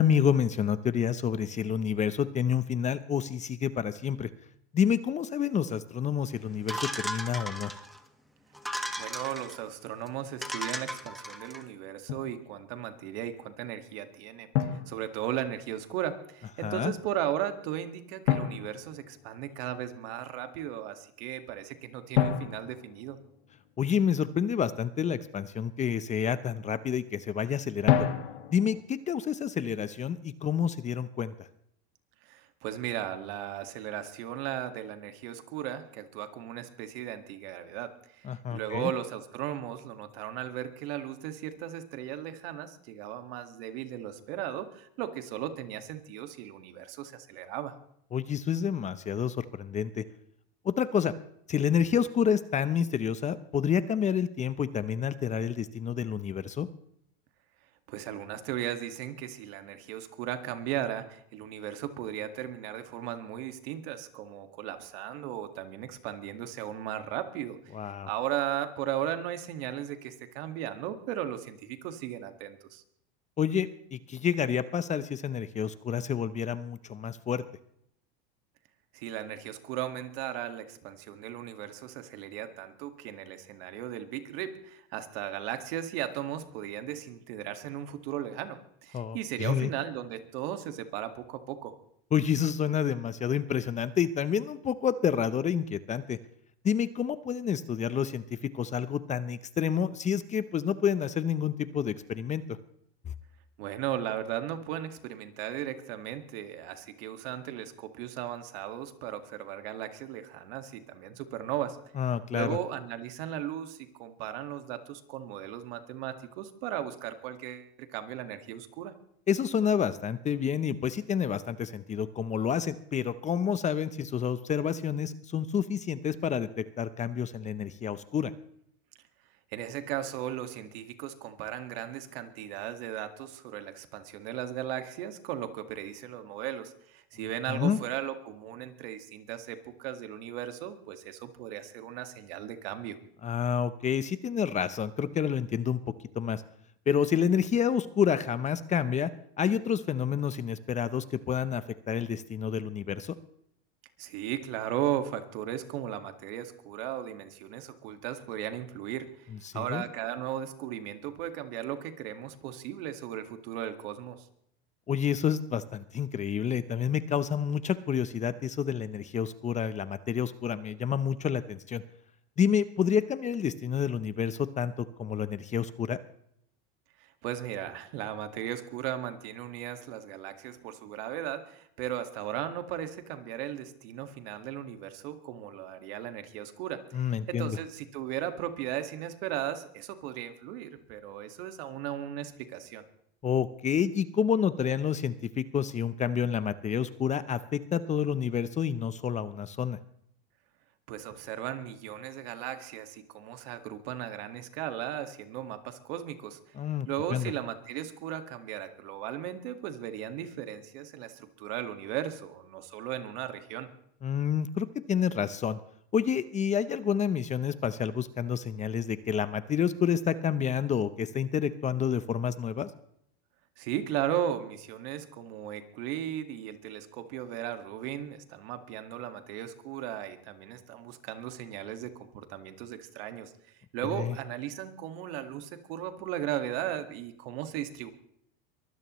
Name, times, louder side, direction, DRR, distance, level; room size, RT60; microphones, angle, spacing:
voice 1, 0.0-4.3 4.7-7.7 16.6-16.9 23.8-28.1 28.5-31.5 38.2-38.9 48.1-50.0 50.6-51.1 51.5-56.7 67.7-68.1 73.4-77.4 88.9-89.7 92.1-96.2 96.6-98.2 98.5-102.6 112.0-112.6 119.3-128.3 137.5-137.8 143.2-145.8 146.1-146.4 146.9-149.1 149.4-153.1 159.4-159.8 164.9-171.8 172.4-176.0 186.9-187.6 193.2-199.8 206.6-207.3 214.0-215.6 215.9-222.7 233.9-234.2, left 8 dB, 25° left, 14 dB, 0.7 m, -29 dB
sound 1, 6.7-8.0 8.5-9.6 10.1-10.2 10.4-11.6, equal, ahead, 1.4 m, -36 dB
voice 2, 9.0-23.2 32.2-47.7 57.9-67.8 68.1-72.8 78.9-91.7 103.6-111.8 112.3-119.0 129.5-143.0 154.0-164.3 177.0-192.8 200.9-206.4 206.9-213.7 223.6-233.3 233.7-237.9, right 11 dB, 65° right, 8 dB, 2.0 m, -36 dB
Drum, 12.1-12.4 14.5-15.7 18.3-19.7 22.1-23.9 27.9-28.8, left 10 dB, 85° left, 2.0 m, -30 dB
23.0 x 16.0 x 3.1 m, 0.70 s
supercardioid pair, 120°, 32 cm